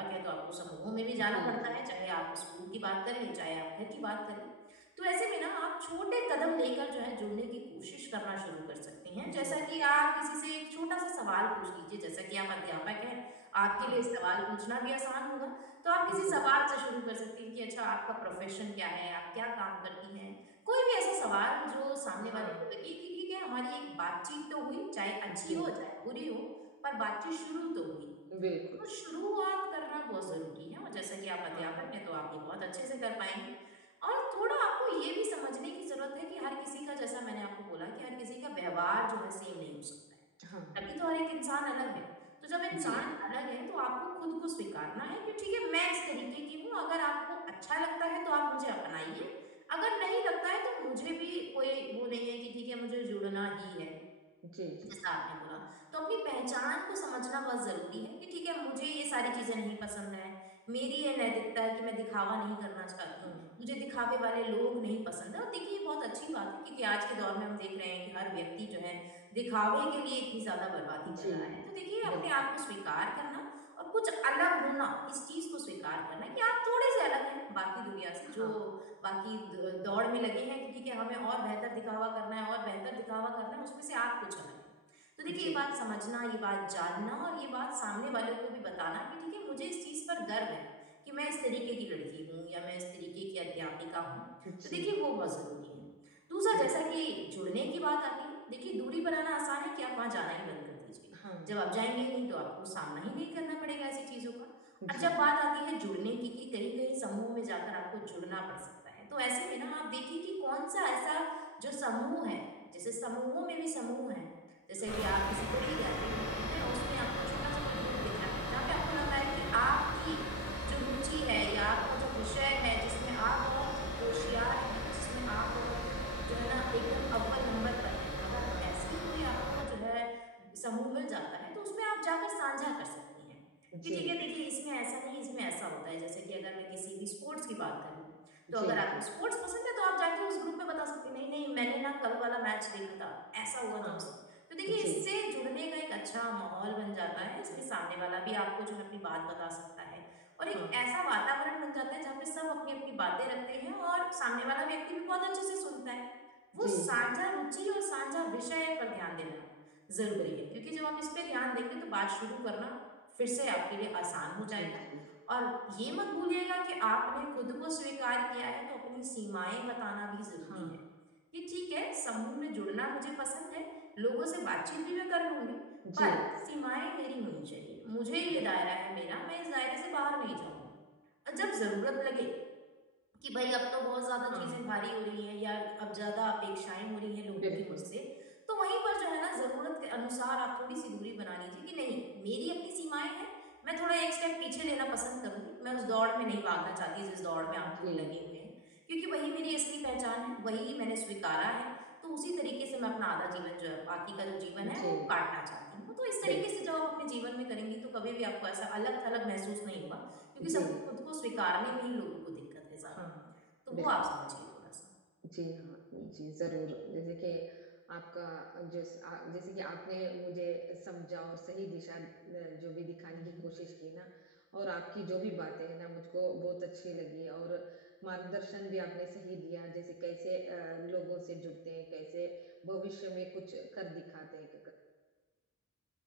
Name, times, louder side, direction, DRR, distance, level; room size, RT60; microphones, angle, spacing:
voice 1, 0.0-13.2 13.5-15.5 15.8-20.3 20.6-26.4 26.8-28.1 28.9-39.9 40.7-42.0 42.4-49.3 49.7-53.9 55.0-55.6 55.9-60.3 60.7-63.3 63.6-73.4 73.8-78.7 79.0-84.5 85.2-90.6 91.1-94.2 94.6-95.8 96.3-101.1 101.5-104.5 104.9-108.6 108.8-111.2 111.6-114.3 114.7-120.2 120.6-123.7 124.0-125.9 126.3-132.9 133.1-133.4 133.8-144.0 144.5-150.0 150.4-156.0 156.5-159.4 159.9-162.7 163.2-164.8 165.3-170.8 171.3-173.6 174.0-175.6 176.0-176.1 176.5-180.7 181.2-182.3 183.2-188.0 188.5-193.3 193.6-198.5 198.9-201.7 202.0-206.4 206.6-210.0 210.3-212.3 212.7-212.9 213.7-214.7 223.1-223.4, right 2 dB, 60° right, -1 dB, 3.2 m, -36 dB
voice 2, 1.3-1.8 9.4-9.6 13.8-14.0 16.3-16.4 22.2-22.7 25.5-25.7 28.3-28.8 31.5-31.8 40.4-40.8 42.8-43.0 54.5-55.0 63.1-63.6 71.2-71.5 72.0-72.2 78.2-78.6 85.4-85.6 94.4-94.9 96.5-96.7 101.1-101.6 104.8-105.1 114.8-115.2 119.3-119.4 128.5-128.8 133.7-134.2 138.5-139.0 143.8-144.1 144.8-145.1 147.1-147.6 150.5-150.8 156.6-156.9 160.2-160.3 164.6-165.1 170.4-170.8 175.8-176.2 178.3-178.5 184.3-184.6 187.3-187.9 197.8-198.2 204.7-205.1 206.2-206.7 210.5-210.8 212.8-213.3 213.7-213.9 215.3-234.7, right 3 dB, 75° right, 0 dB, 1.0 m, -41 dB
sound 1, 114.9-129.6, equal, 40° left, 4.2 m, -38 dB
19.0 x 13.0 x 2.7 m, 1.3 s
head